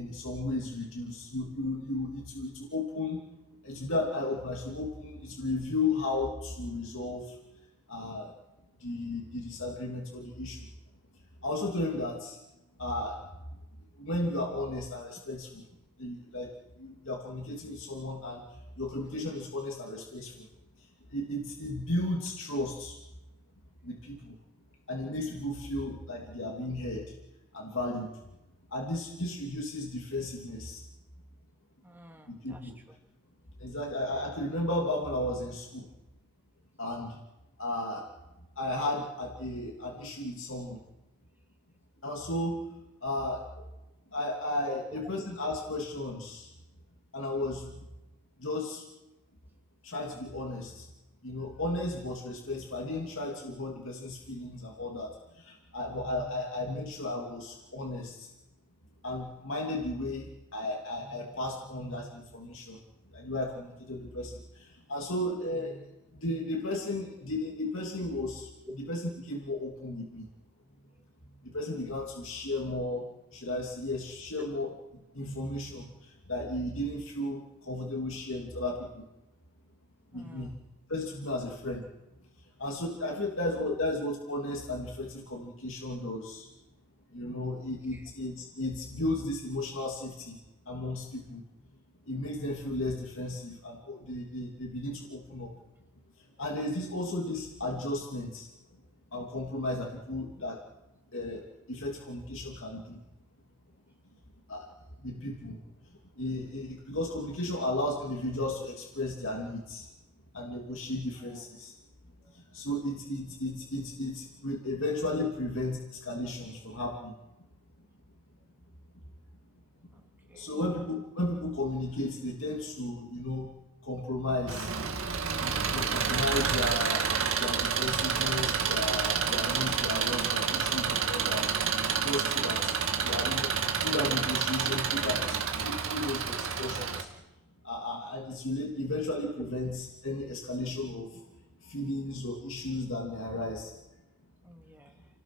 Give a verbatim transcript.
in some ways reduce. You, you, you, it will, to open, it will be an eye opener. It will open, it will reveal how to resolve uh, the, the disagreement or the issue. I also told him that uh, when you are honest and respectful, the, like you are communicating with someone and your communication is honest and respectful, it, it, it builds trust with people and it makes people feel like they are being heard and valued. And this this reduces defensiveness mm, with people. Exactly. I, I can remember back when I was in school and uh, I had a, a, an issue with someone. And so uh, I, I, the person asked questions and I was just trying to be honest. You know, honest but respectful. I didn't try to hurt the person's feelings and all that. I, but I, I, I made sure I was honest and minded the way I, I, I passed on that information, like the way I communicated with the person. And so uh, the, the person the, the person was the person became more open with me. The person began to share more, should I say, yes, share more information that he didn't feel comfortable sharing with other people with mm. me. The person took me as a friend. And so I think that's what that's what honest and effective communication does. You know, it it, it it builds this emotional safety amongst people. It makes them feel less defensive and they, they, they begin to open up. And there's this also this adjustment and compromise that people that uh, effective communication can do uh, with people. It, it, because communication allows individuals to express their needs and negotiate differences. So it it it it it will eventually prevent escalations from happening. Okay. So when people when people communicate, they tend to you know compromise, compromise their their defensiveness, their their needs, their wants, their issues, their through that negotiation, through that through those expressions, uh, and it will eventually prevents any escalation of feelings or issues that may arise.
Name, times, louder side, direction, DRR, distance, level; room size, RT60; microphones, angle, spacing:
voice 1, 0.0-3.2 3.6-7.2 7.9-8.3 8.8-10.7 11.4-12.4 12.8-13.1 14.0-15.6 16.0-16.5 16.8-18.4 18.8-20.3 21.1-22.9 23.9-24.3 24.9-27.0 27.5-28.1 28.7-30.8 32.3-32.7 33.6-35.9 36.8-37.1 37.6-38.0 38.6-40.8 42.0-42.6 43.0-43.4 44.1-46.5 47.1-47.7 48.4-48.8 49.8-50.8 51.2-55.1 55.5-58.3 59.0-62.8 63.1-64.3 64.9-65.8 66.2-68.5 68.8-70.2 71.5-73.1 73.3-74.7 75.1-75.9 76.3-78.9 80.1-80.5 80.9-81.8 82.6-86.4 87.1-90.4 90.7-91.4 92.1-95.5 96.4-98.5 99.1-100.6 101.1-101.4 101.7-103.0 104.5-104.7 105.0-105.6 106.2-109.8 110.3-111.7 112.5-115.8 116.0-117.1 120.4-123.5 123.8-124.7 125.4-127.0 127.4-131.5 132.0-132.8 133.0-137.1 137.6-141.1 141.6-143.7, left 2 dB, 60° left, -1 dB, 2.9 m, -34 dB
voice 2, 31.8-33.0 44.7-45.0 68.6-68.7 80.1-80.6 87.9-88.1 110.9-111.4 119.9-120.0 120.3-120.6 144.4-145.1, equal, 10° right, 2 dB, 2.3 m, -51 dB
Engine, 124.5-137.0, right 6 dB, 65° right, 2.3 m, -29 dB
29.5 x 19.5 x 6.2 m, 1.0 s
head